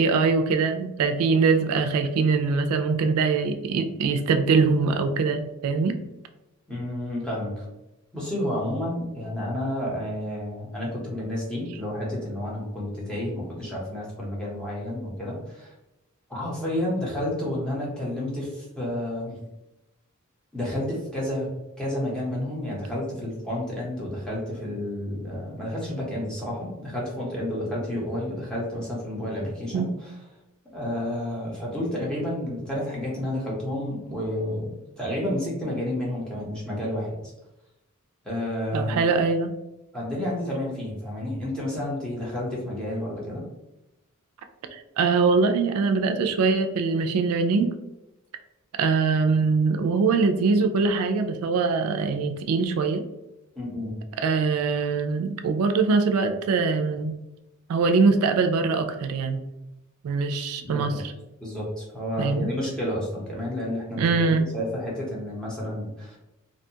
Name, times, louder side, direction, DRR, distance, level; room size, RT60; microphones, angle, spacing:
voice 1, 0.0-6.0 29.7-30.0 38.7-39.5 44.7-47.7 48.8-53.1 54.2-57.1 57.7-59.4 60.0-61.1 62.2-62.5 64.0-64.5, right 4 dB, 80° right, 8 dB, 0.3 m, -23 dB
voice 2, 6.7-7.7 8.1-15.7 16.3-19.4 20.5-29.9 30.7-37.2 38.2-39.0 39.9-43.5 53.6-54.0 60.6-61.0 61.4-66.2, left 1 dB, 5° left, -6 dB, 0.8 m, -30 dB
2.6 x 2.2 x 2.7 m, 0.94 s
head